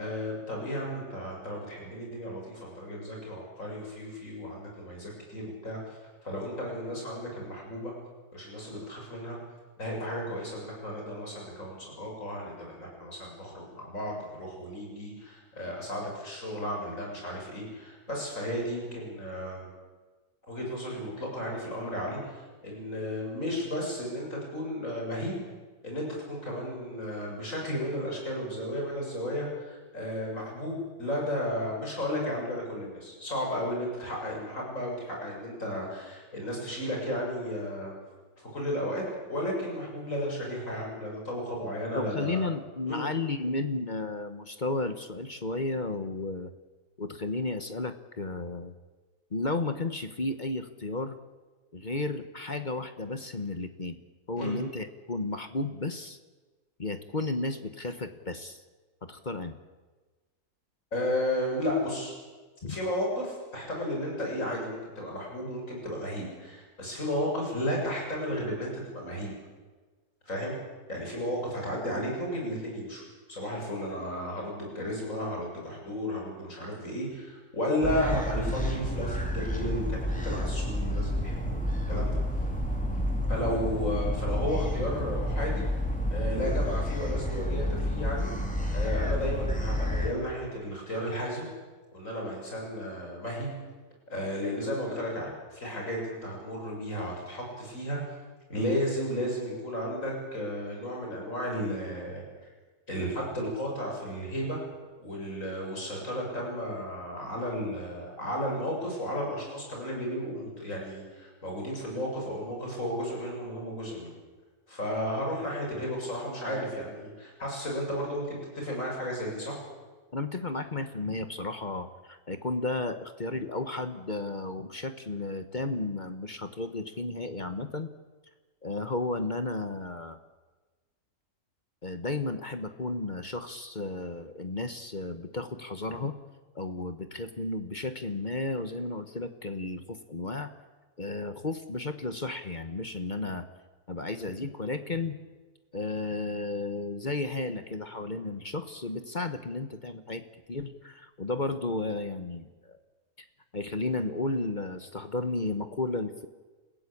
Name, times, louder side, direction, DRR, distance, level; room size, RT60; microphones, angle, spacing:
voice 1, 0.0-7.9 8.3-9.4 9.8-19.7 20.5-25.4 25.8-37.9 38.5-39.0 39.3-42.5 42.8-43.1 54.4-54.6 60.9-62.1 62.7-69.3 70.3-70.6 70.9-73.0 73.3-81.6 81.9-82.2 83.3-85.6 86.1-88.3 88.7-91.5 91.9-93.5 94.1-98.0 98.5-102.2 102.9-104.6 105.0-114.2 114.7-119.6, equal, 60° left, -1 dB, 7.7 m, -33 dB
voice 2, 41.9-46.5 47.0-48.7 49.3-51.2 51.7-54.0 54.3-56.2 56.8-58.6 59.0-59.6 62.6-62.8 120.1-127.9 128.6-130.2 131.8-136.1 136.5-140.5 141.0-143.5 143.9-145.2 145.7-152.8 153.5-156.3, left 2 dB, 35° left, 9 dB, 1.2 m, -33 dB
sound 1, 77.8-90.1, equal, 5° left, 3.0 m, -30 dB
29.0 x 15.5 x 8.5 m, 1.3 s
omnidirectional pair, 1.6 m